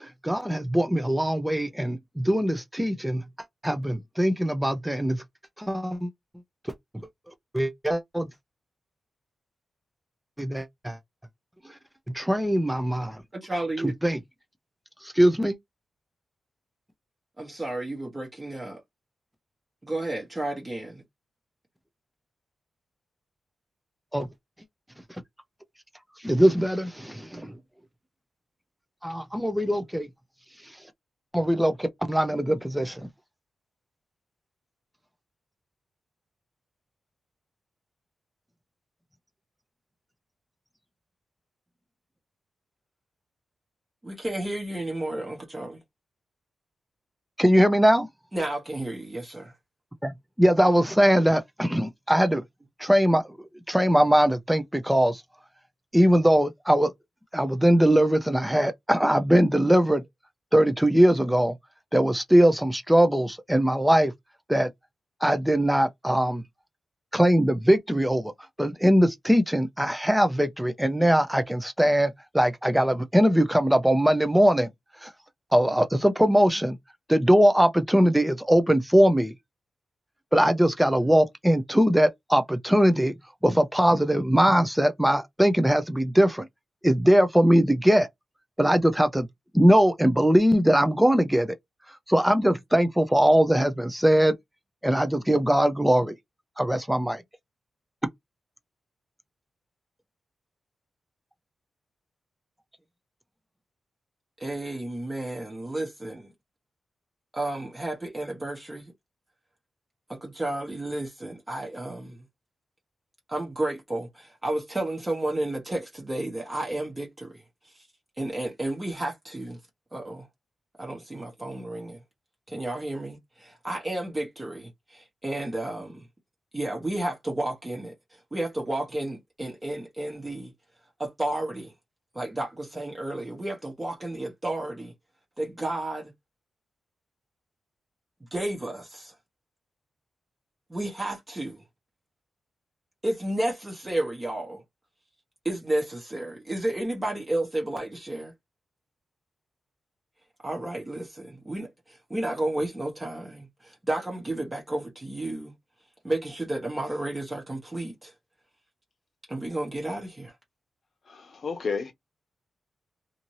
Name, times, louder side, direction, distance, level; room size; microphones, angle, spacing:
voice 1, 0.0-3.2 3.6-5.2 5.6-6.1 7.5-8.3 10.4-11.0 11.6-11.8 12.1-13.2 13.8-14.2 15.0-15.6 24.1-24.3 26.2-27.6 29.0-30.1 30.6-30.8 31.3-33.1 47.4-48.1 50.0-52.4 52.8-55.2 55.9-56.9 57.3-60.0 60.5-61.6 61.9-64.1 64.5-64.7 65.2-66.4 67.1-68.3 68.6-74.7 75.0-75.1 75.5-76.8 77.1-79.3 80.3-83.1 83.4-86.5 86.8-88.1 88.6-89.3 89.5-91.6 91.9-94.3 94.8-96.2 96.6-97.2, equal, 5° right, 0.5 m, -21 dB
voice 2, 13.3-13.9 17.4-18.8 19.8-21.0 44.0-45.8 48.3-49.5 104.4-106.3 107.3-108.9 110.1-112.2 113.3-117.9 118.2-119.6 119.9-120.3 120.8-122.0 122.5-126.1 126.5-130.5 131.0-131.7 132.1-134.9 135.4-136.1 138.3-139.1 140.7-141.6 143.0-144.6 145.4-148.3 150.4-155.5 156.0-158.1 159.3-160.3, right 1 dB, 20° right, 0.9 m, -32 dB
voice 3, 161.1-161.9, left 5 dB, 55° left, 0.8 m, -31 dB
2.7 x 2.6 x 3.0 m
wide cardioid pair, 115°, 0 cm